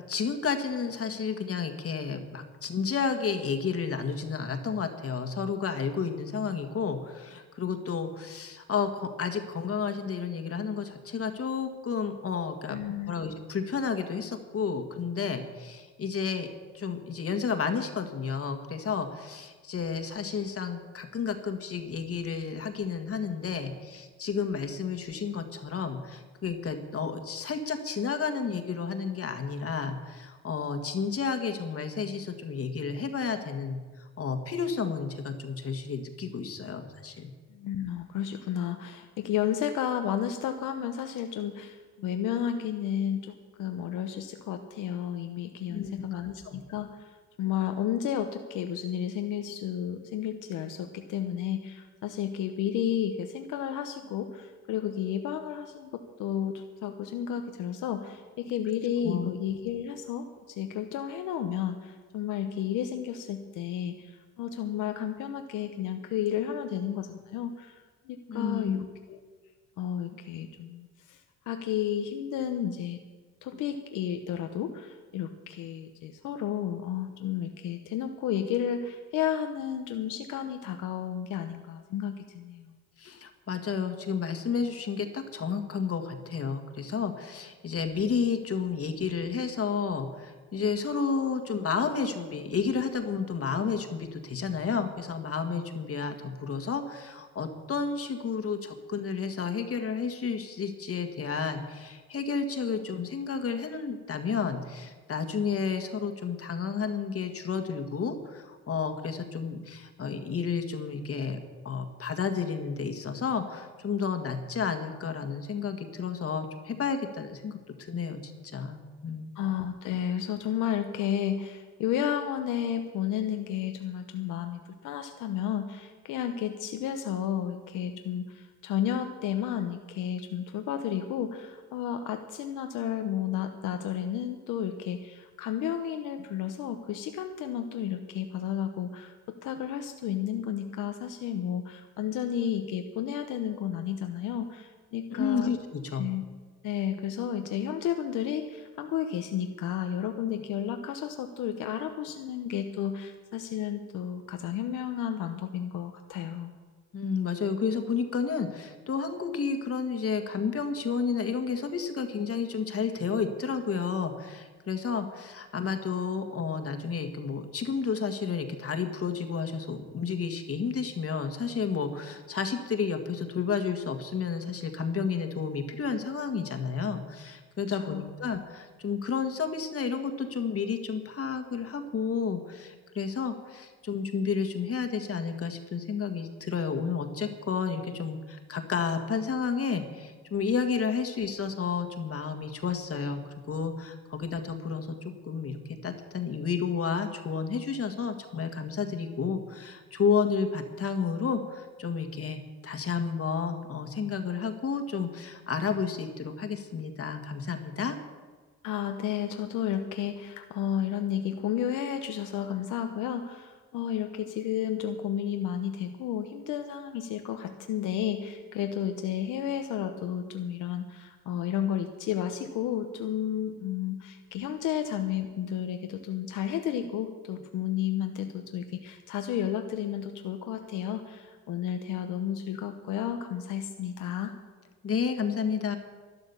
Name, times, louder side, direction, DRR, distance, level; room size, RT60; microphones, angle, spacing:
voice 1, 0.1-12.8 13.1-16.5 16.7-33.8 34.2-37.3 45.7-46.6 59.0-59.3 68.3-68.9 83.0-111.4 111.7-117.5 117.8-119.3 145.1-146.0 156.9-208.0 234.8-235.8, left 6 dB, 50° left, 6 dB, 1.7 m, -31 dB
voice 2, 12.7-13.2 37.5-47.1 47.4-60.3 60.6-69.2 69.8-71.2 71.5-73.0 73.4-82.8 119.3-145.5 146.0-146.3 146.6-156.5 177.7-178.1 208.6-234.3, left 10 dB, 90° left, 6 dB, 1.0 m, -32 dB
12.5 x 12.0 x 7.0 m, 1.4 s
cardioid pair, 90°, 30 cm